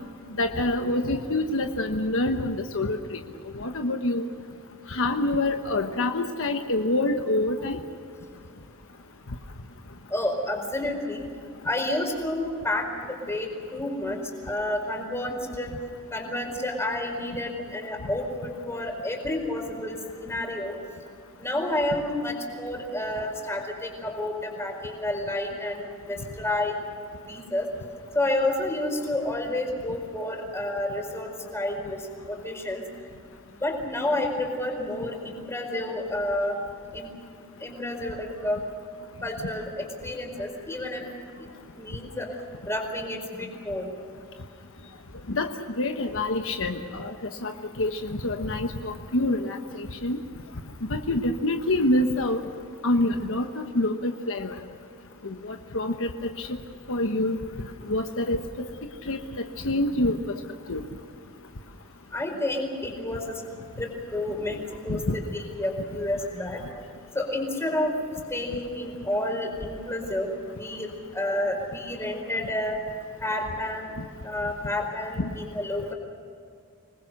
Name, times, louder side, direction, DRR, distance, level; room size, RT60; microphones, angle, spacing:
voice 1, 0.4-3.2 3.5-4.3 4.9-7.8 45.3-45.5 45.8-47.1 47.4-50.2 50.9-52.4 52.8-54.6 55.2-56.6 56.9-57.4 57.8-58.7 59.1-60.2 60.7-60.8 64.9-65.2 75.2-75.3, left 1 dB, 65° left, 5 dB, 1.2 m, -26 dB
voice 2, 10.1-11.3 11.6-14.2 14.4-15.7 16.1-20.7 21.4-26.7 27.3-27.7 28.1-32.8 33.6-36.6 36.9-37.1 37.6-38.6 39.2-41.0 41.4-41.5 41.8-42.3 42.7-43.9 62.1-63.3 63.8-64.6 64.8-65.0 65.3-66.6 67.1-67.9 68.3-72.8 73.2-73.9 74.2-75.9, left 1 dB, 10° left, 2 dB, 4.4 m, -30 dB
26.5 x 20.5 x 6.7 m, 2.4 s
head